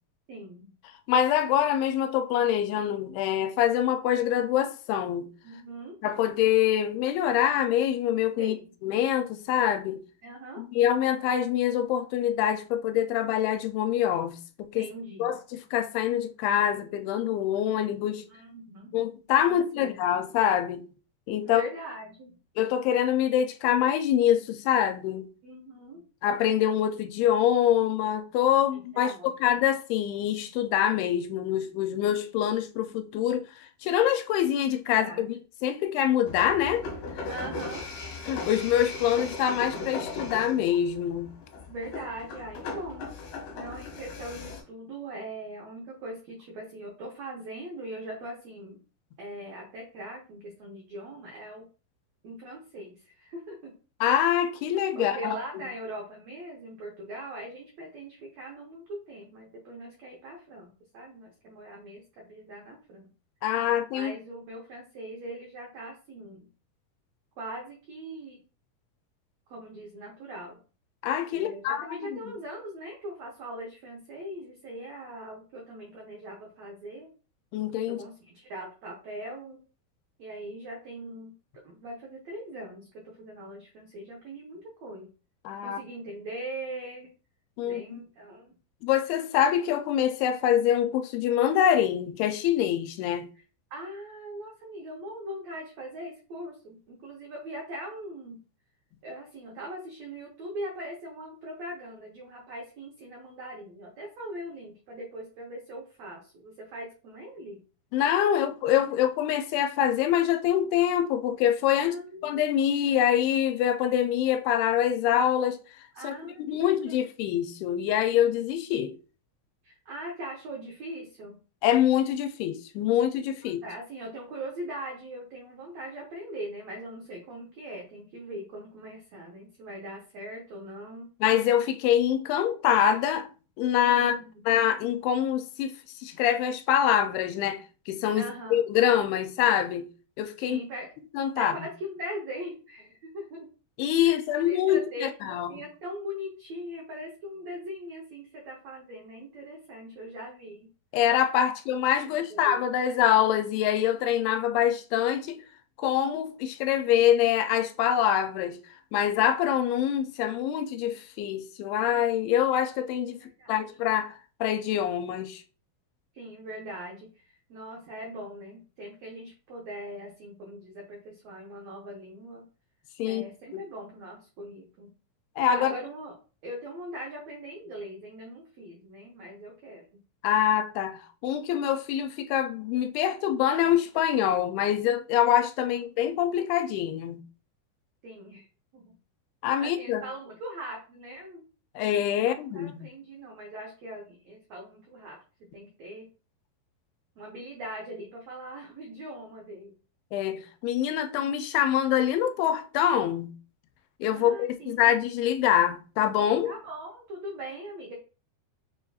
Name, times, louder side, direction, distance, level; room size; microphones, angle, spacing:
voice 1, 0.3-0.7 5.4-5.9 8.4-8.7 10.2-10.6 14.7-15.4 18.3-19.0 19.5-20.2 21.4-22.4 25.4-26.0 28.7-29.7 34.9-35.3 37.3-37.8 41.7-43.1 43.5-48.8 49.2-51.7 52.2-53.7 54.9-63.1 63.9-66.5 67.4-68.4 69.5-70.6 71.3-77.1 77.9-79.6 80.2-81.3 81.6-85.1 85.6-87.1 87.6-88.5 93.7-98.4 99.0-107.6 108.4-108.8 111.8-112.5 115.9-117.0 119.6-121.4 123.4-131.1 133.9-134.5 138.1-138.6 140.4-140.9 141.4-143.5 144.0-150.7 152.0-152.6 163.2-163.6 166.1-172.4 173.0-174.9 175.5-176.1 176.4-180.0 183.6-183.7 188.0-188.5 188.7-189.0 189.6-191.4 192.2-195.2 195.5-196.1 197.2-199.7 204.1-204.9 206.4-207.9, right 1 dB, 85° right, 1.5 m, -41 dB
voice 2, 1.1-5.3 6.0-8.6 8.8-10.0 10.6-14.9 15.2-18.3 18.9-20.9 21.3-21.7 22.6-25.3 26.2-35.4 35.6-36.8 38.3-41.3 54.0-55.6 63.4-64.1 71.0-72.3 77.5-78.0 85.4-85.8 87.6-88.0 88.8-93.3 107.9-112.0 112.2-115.6 116.0-119.0 121.6-123.6 131.2-133.3 133.6-134.2 134.5-135.8 136.0-139.9 140.2-140.6 141.1-141.7 143.8-145.6 150.9-155.4 155.8-158.6 158.9-163.2 163.5-165.4 173.0-173.6 175.4-175.7 180.2-187.2 189.4-190.0 191.8-192.9 200.1-203.3 204.0-206.5, left 10 dB, 85° left, 2.5 m, -25 dB
sound 1, 36.3-44.6, left 3 dB, 70° left, 2.6 m, -38 dB
6.6 x 2.7 x 2.3 m
omnidirectional pair, 4.4 m